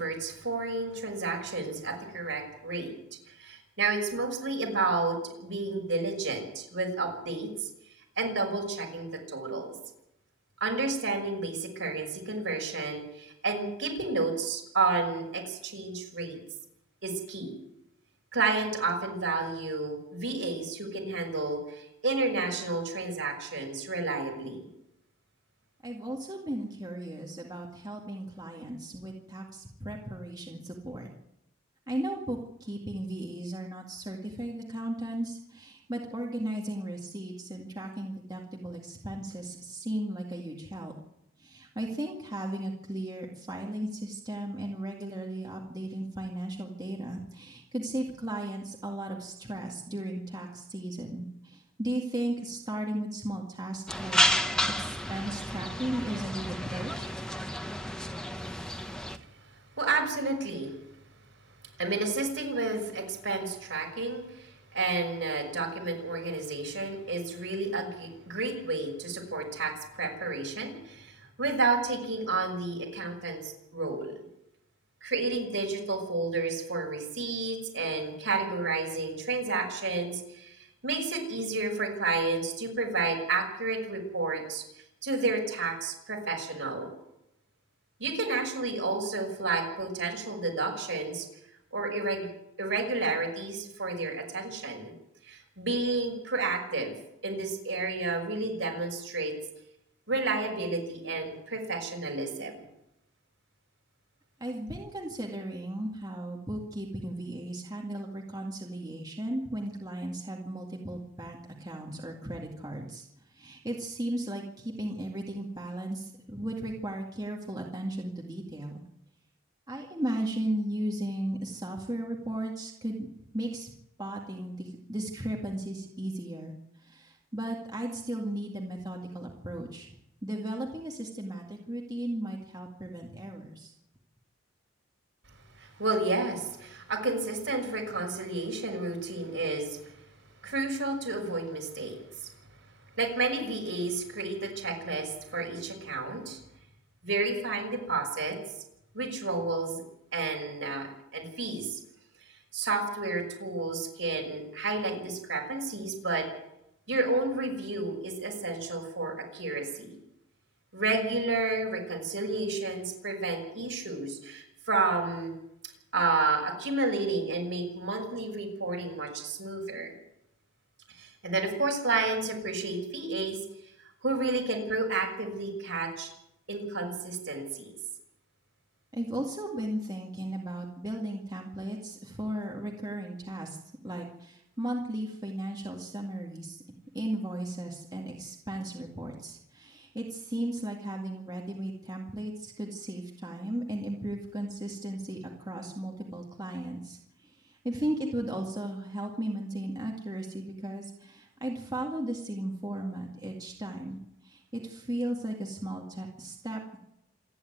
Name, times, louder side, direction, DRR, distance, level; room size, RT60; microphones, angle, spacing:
voice 1, 0.0-2.9 3.3-7.7 8.2-9.7 10.6-16.4 17.0-17.5 18.3-24.7 59.8-60.7 61.8-74.2 75.0-86.9 88.0-91.3 91.7-92.3 92.6-94.9 95.2-96.9 97.2-99.3 100.1-102.5 135.6-139.9 140.4-142.0 143.0-146.4 147.0-148.4 148.9-149.8 150.1-151.8 152.5-156.3 156.9-159.9 160.7-165.3 165.9-169.9 171.0-173.4 174.0-176.1 176.5-177.7, right 3 dB, 60° right, 2 dB, 5.9 m, -31 dB
voice 2, 25.8-31.1 31.9-40.9 41.4-57.2 104.4-118.8 119.7-123.1 123.3-123.7 124.0-130.0 130.2-133.7 178.9-183.6 183.8-186.6 186.9-206.8, right 1 dB, 20° right, -1 dB, 2.1 m, -36 dB
sound 1, 53.9-59.2, equal, 5° left, 0.9 m, -31 dB
27.0 x 10.5 x 9.4 m, 0.83 s
head